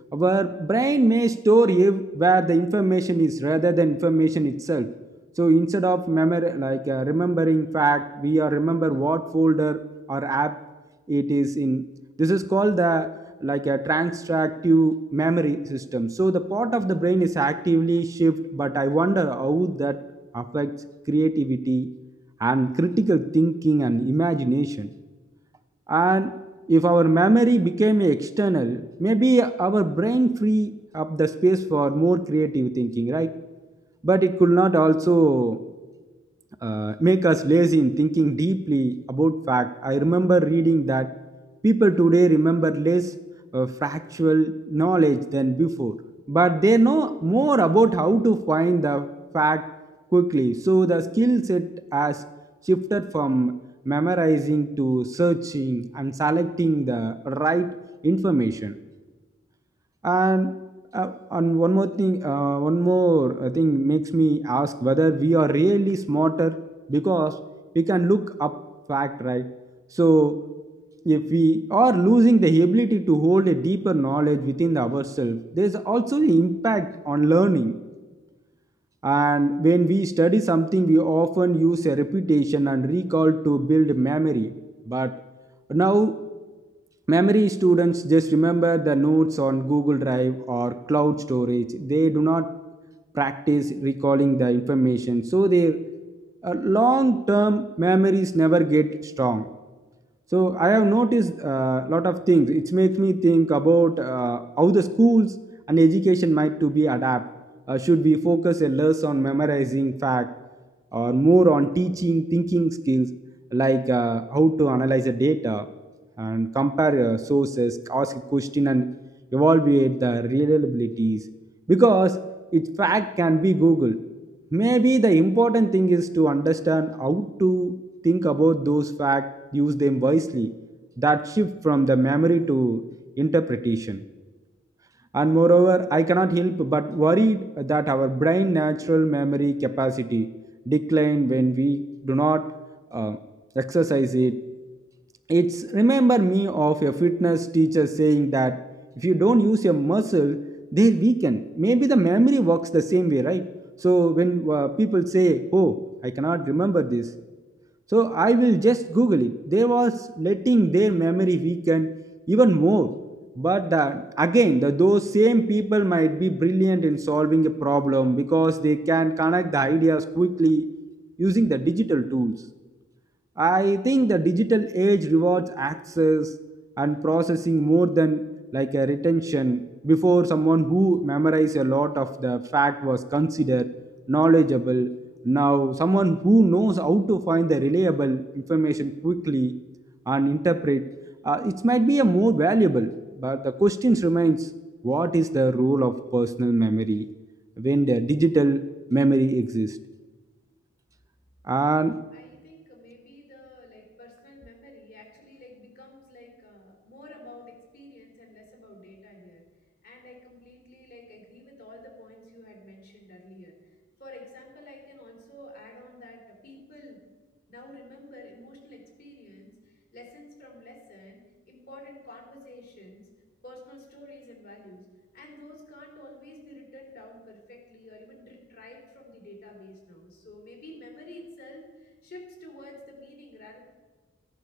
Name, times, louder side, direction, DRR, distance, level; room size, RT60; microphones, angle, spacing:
voice 1, 0.1-4.9 5.4-9.8 10.1-10.6 11.1-11.9 12.2-13.1 13.4-20.0 20.3-20.7 21.1-21.9 22.4-24.9 25.9-26.3 26.7-33.3 34.0-35.6 36.6-41.1 41.6-43.2 43.5-45.9 46.3-49.1 49.3-49.7 50.1-52.2 52.6-53.6 53.9-57.7 58.0-58.7 60.0-60.5 60.9-66.6 66.9-67.4 67.8-68.6 68.9-69.5 69.9-70.4 71.1-77.8 79.0-84.5 84.9-85.2 85.7-86.1 87.1-92.5 93.1-95.8 96.4-99.5 100.3-105.4 105.7-107.3 107.7-110.3 110.9-113.1 113.5-115.7 116.2-118.9 119.3-121.2 121.7-122.2 122.5-124.0 124.5-127.8 128.0-130.5 131.0-132.8 133.2-134.0 135.1-140.3 140.7-142.5 142.9-143.2 143.6-144.4 145.3-148.6 149.0-150.4 150.7-153.5 153.8-157.1 157.9-161.9 162.3-162.9 163.4-170.7 171.2-172.3 173.4-176.3 176.8-178.3 178.5-183.7 184.1-184.9 185.2-189.5 190.1-190.8 191.2-192.9 193.2-194.5 194.8-197.1 197.6-198.6 198.9-199.8 201.5-202.0, right 2 dB, 15° right, 12 dB, 0.3 m, -21 dB
voice 2, 201.6-209.4 209.8-213.5 214.0-217.0 217.5-221.2 221.5-223.1 223.4-224.8 225.1-233.6, left 1 dB, 50° left, 0 dB, 3.7 m, -48 dB
15.5 x 11.0 x 4.9 m, 1.3 s
head